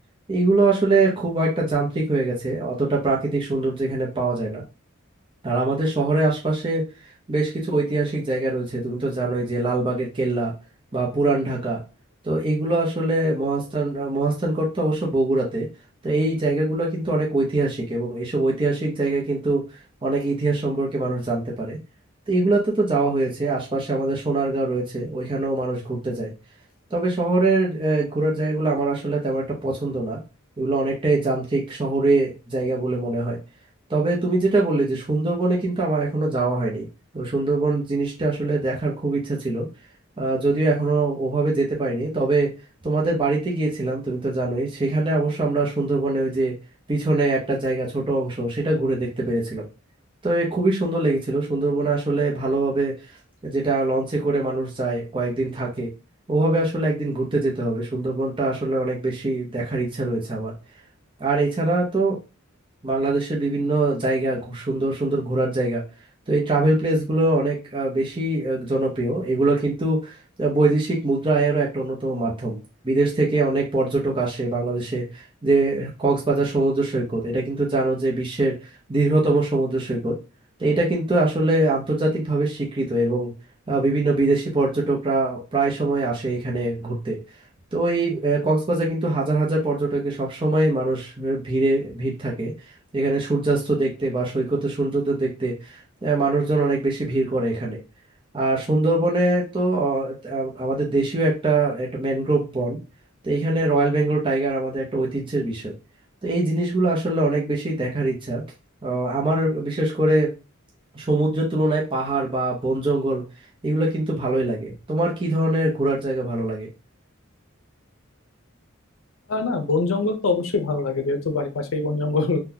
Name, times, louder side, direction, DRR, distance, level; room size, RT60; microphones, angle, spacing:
voice 1, 0.3-4.6 5.4-6.8 7.3-10.5 10.9-11.8 12.2-15.7 16.0-19.6 20.0-21.8 22.3-26.3 26.9-30.2 30.6-33.4 33.9-36.9 37.1-39.7 40.2-42.5 42.8-46.6 46.9-49.6 50.2-53.0 53.4-55.9 56.3-60.5 61.2-62.2 62.8-65.8 66.3-72.6 72.8-78.6 78.9-80.2 80.6-83.3 83.7-87.2 87.7-92.5 92.9-97.8 98.3-102.8 103.2-105.7 106.2-108.4 108.8-110.3 110.9-113.2 113.6-116.7, right 2 dB, 25° right, -3 dB, 0.7 m, -23 dB
voice 2, 119.3-122.4, left 3 dB, 75° left, 7 dB, 0.6 m, -23 dB
3.8 x 2.2 x 2.7 m, 0.31 s
head